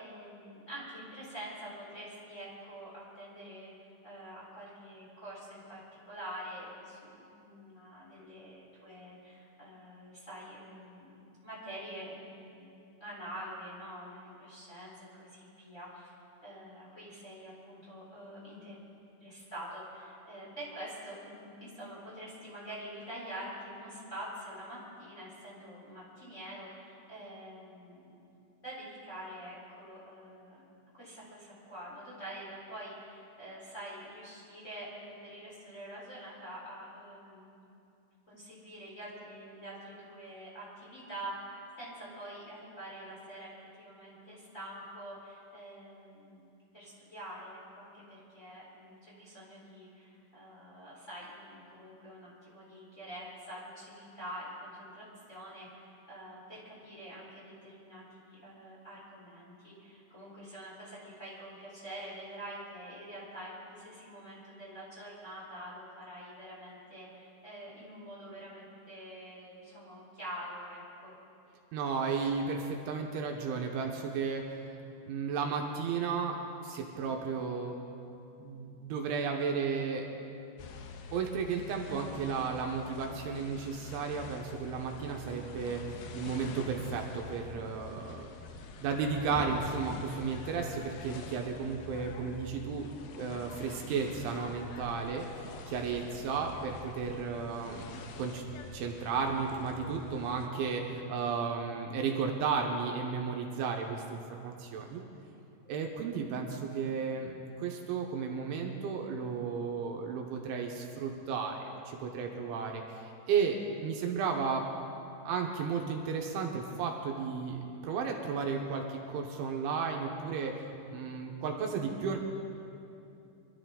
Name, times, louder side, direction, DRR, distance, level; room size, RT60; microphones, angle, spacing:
voice 1, 0.0-3.7 4.0-11.2 11.4-12.6 13.0-16.1 16.4-18.7 19.2-28.1 28.6-30.6 30.9-37.5 38.3-71.1, right 1 dB, 15° left, -8 dB, 3.8 m, -46 dB
voice 2, 71.7-74.8 75.1-76.4 76.6-77.8 78.4-80.1 81.1-88.3 88.8-92.9 93.2-95.3 95.7-98.4 98.7-105.0 105.7-113.6 113.8-114.7 115.2-120.7 120.9-122.2, right 5 dB, 80° right, 1 dB, 3.3 m, -34 dB
sound 1, 80.6-100.5, left 4 dB, 85° left, 2.2 m, -46 dB
24.5 x 13.0 x 3.9 m, 2.7 s
omnidirectional pair, 5.7 m